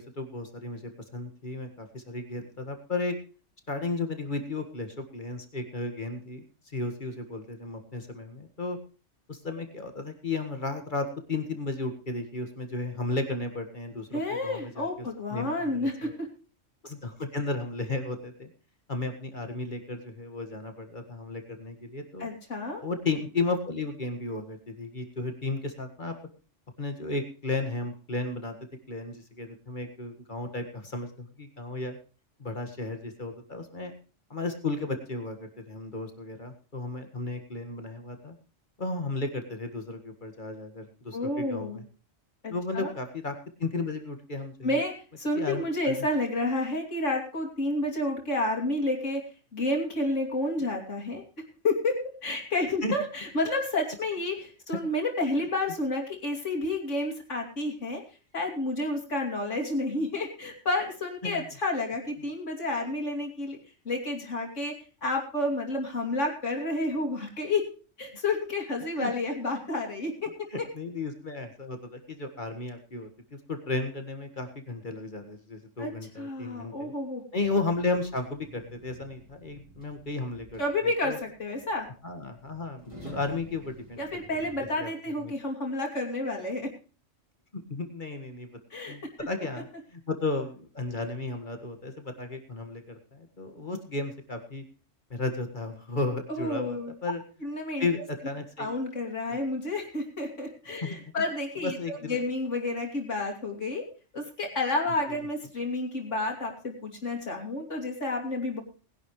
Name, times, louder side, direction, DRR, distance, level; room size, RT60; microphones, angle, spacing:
voice 1, 0.0-3.2 3.7-6.4 6.7-8.8 9.3-14.9 15.3-16.2 16.8-18.5 18.9-22.3 22.8-26.1 26.8-28.6 28.9-32.0 32.4-33.9 34.3-38.4 38.8-41.8 42.5-44.8 45.4-45.9 52.8-52.9 61.2-61.5 69.0-69.1 70.5-76.9 77.3-81.2 82.0-84.4 84.8-84.9 85.2-85.3 87.5-88.5 88.9-94.6 95.1-97.2 97.8-98.7 100.8-101.0 101.6-102.2 105.1-105.2, left 3 dB, 40° left, 6 dB, 1.9 m, -34 dB
voice 2, 14.1-16.3 22.2-22.8 41.1-41.8 42.4-42.9 44.6-49.2 49.5-51.2 51.6-58.0 58.3-63.6 63.8-64.7 65.0-67.6 68.0-70.3 75.8-75.9 76.2-77.2 80.6-81.9 84.0-86.7 88.7-88.9 96.3-96.9 97.4-97.9 98.6-103.8 104.1-108.6, left 2 dB, 80° left, 1 dB, 3.2 m, -30 dB
sound 1, 77.4-84.7, right 1 dB, 25° right, 6.6 m, -51 dB
20.5 x 11.0 x 3.2 m, 0.36 s
omnidirectional pair, 1.2 m